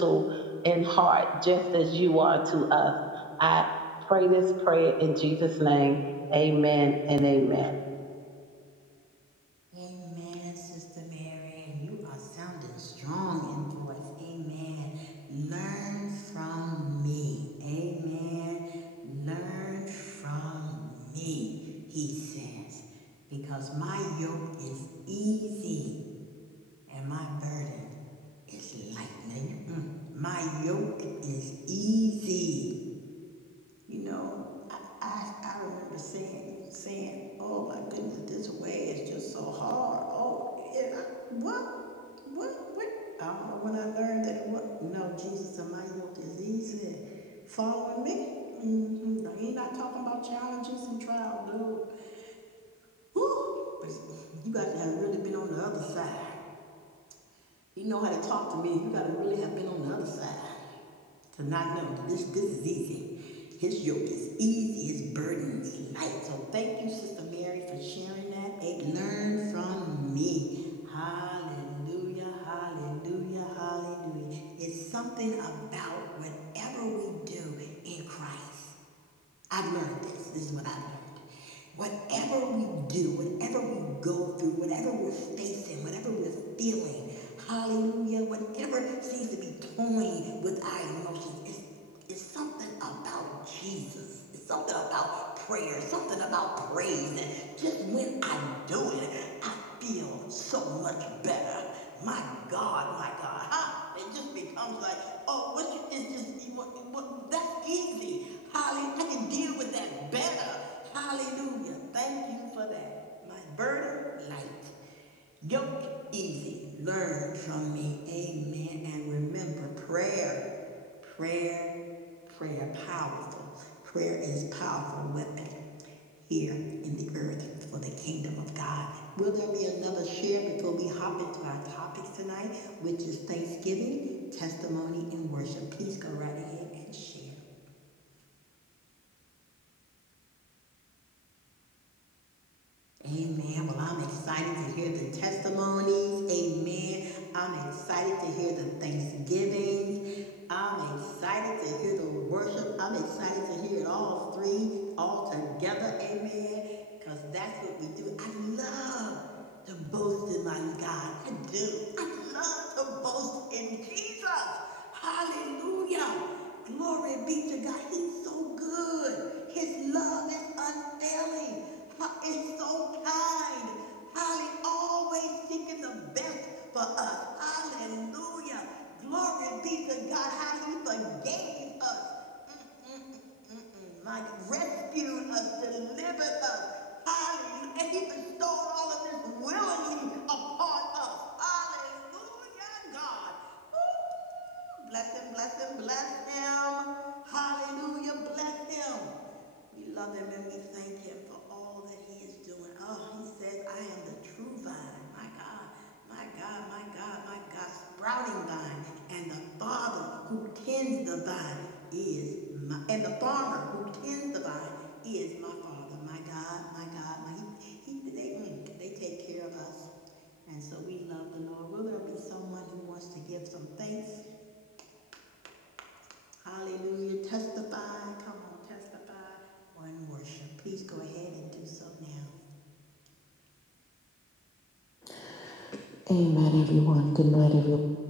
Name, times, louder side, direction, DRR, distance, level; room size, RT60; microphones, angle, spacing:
voice 1, 0.0-2.9 3.4-3.7 4.1-6.0 6.3-7.7, right 2 dB, 20° right, 7 dB, 0.8 m, -24 dB
voice 2, 9.7-22.8 23.3-24.8 25.1-26.0 26.9-27.9 28.5-32.7 33.9-41.7 42.3-42.9 43.2-47.2 47.5-48.3 48.5-52.3 53.1-53.5 53.8-56.4 57.8-60.8 61.3-78.7 79.5-91.6 92.1-113.0 113.2-115.0 115.4-120.4 121.0-121.7 122.3-125.5 125.8-126.0 126.3-137.4 143.0-159.2 159.7-182.1 182.5-186.8 187.1-193.3 193.7-196.9 197.2-199.1 199.7-219.9 220.5-224.2 226.4-229.4 229.7-232.3, right 1 dB, 75° right, 3 dB, 1.7 m, -34 dB
voice 3, 235.1-235.7 236.1-237.8, left 1 dB, 15° left, 3 dB, 0.6 m, -24 dB
15.5 x 12.0 x 4.6 m, 2.4 s
head